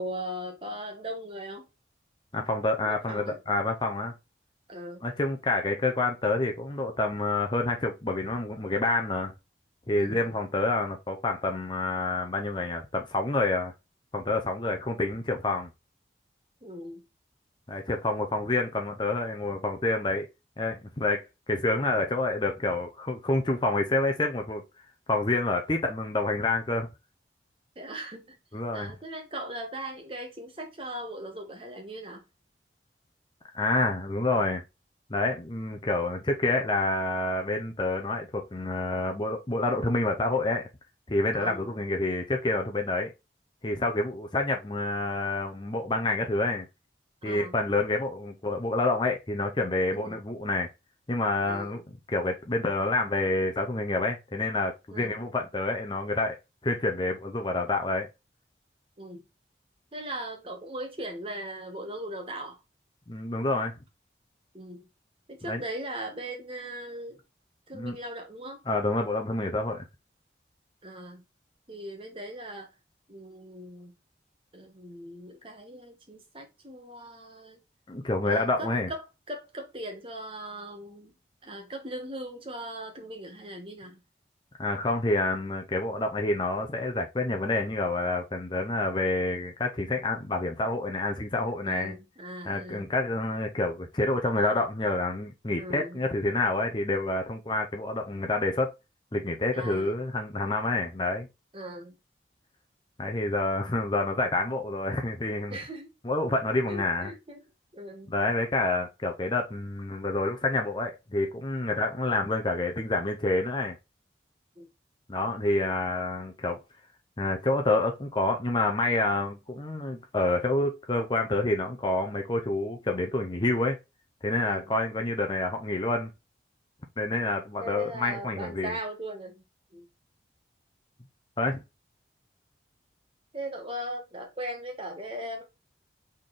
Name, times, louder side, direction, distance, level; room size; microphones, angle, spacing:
voice 1, 0.0-1.6 2.8-3.4 4.7-5.0 9.9-10.3 16.6-17.0 27.7-28.4 28.7-32.2 41.3-41.6 47.2-47.5 49.9-50.2 51.4-51.8 54.9-55.2 59.0-59.2 59.9-62.6 64.5-64.9 65.3-67.2 67.7-68.6 70.8-71.2 71.7-72.7 73.1-73.9 74.5-77.6 78.3-81.1 81.4-84.0 91.6-92.9 95.5-96.0 99.5-99.9 101.5-101.9 105.5-105.9 106.2-106.3 106.7-107.4 107.7-108.1 114.6-114.7 124.4-124.7 127.6-129.4 129.7-129.9 133.3-135.4, right 1 dB, 30° right, 1.2 m, -39 dB
voice 2, 2.3-4.1 5.0-9.3 9.9-13.7 14.1-15.7 17.7-20.3 20.6-21.2 21.5-24.6 25.1-26.9 28.5-28.9 33.5-34.6 35.1-40.6 41.1-43.1 43.6-46.7 47.2-50.7 51.1-51.8 52.1-56.4 56.6-58.1 63.1-63.7 65.5-65.6 67.7-68.0 68.7-69.8 77.9-78.9 84.6-91.9 92.4-98.7 99.1-101.3 103.0-105.6 106.0-107.1 108.1-113.7 115.1-116.6 117.2-123.8 124.2-126.1 127.0-128.8 131.4-131.6, left 2 dB, 25° left, 0.7 m, -28 dB
4.4 x 3.8 x 3.1 m
head